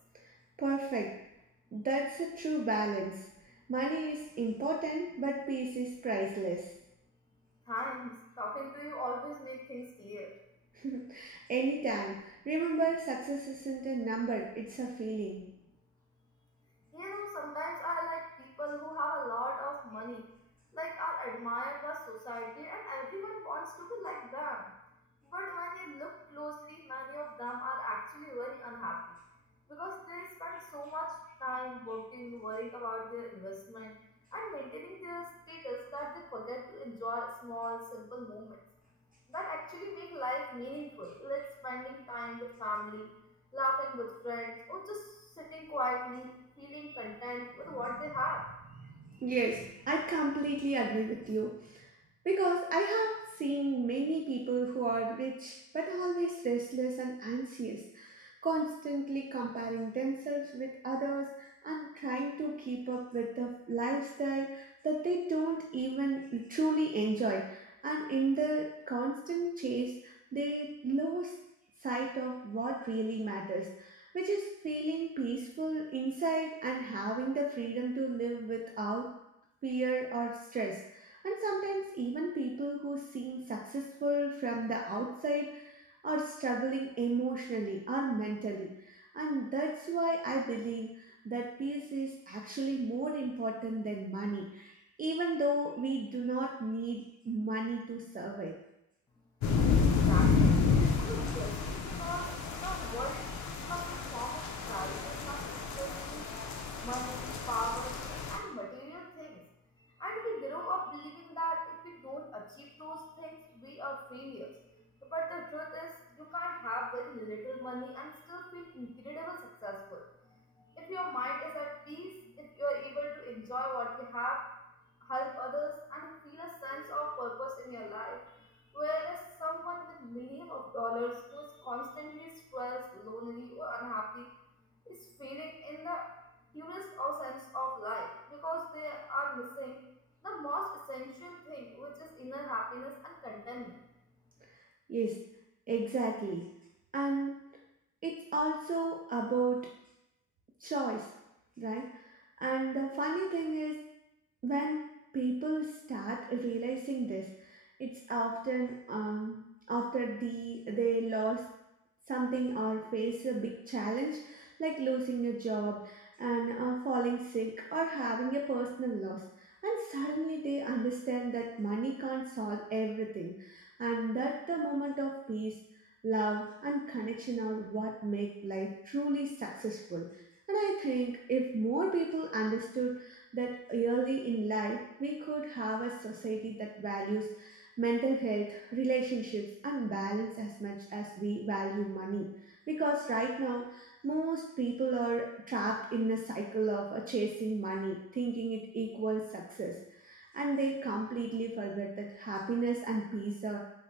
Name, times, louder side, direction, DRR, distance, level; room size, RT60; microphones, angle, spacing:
voice 1, 0.2-1.1 1.7-3.2 3.7-6.7 10.7-15.4 48.8-51.9 52.2-71.3 71.8-79.1 79.6-98.5 144.9-145.2 145.7-146.4 146.9-147.3 148.0-149.6 150.6-151.1 151.6-153.8 154.4-154.8 155.1-159.4 159.7-161.4 162.1-175.6 176.0-180.2 180.5-203.6, right 3 dB, 30° right, 0 dB, 0.4 m, -34 dB
voice 2, 7.7-10.3 16.9-20.3 20.7-24.7 25.3-29.0 29.7-33.9 34.3-38.6 39.3-43.1 43.5-48.5 99.9-106.3 106.8-109.4 110.0-114.5 115.0-120.0 120.8-124.5 125.0-134.3 134.9-136.1 136.5-139.8 140.2-143.8, equal, 15° left, -1 dB, 0.8 m, -39 dB
sound 1, 99.4-108.4, left 5 dB, 70° left, 0.5 m, -30 dB
4.9 x 2.1 x 2.6 m, 0.84 s
cardioid pair, 90°, 30 cm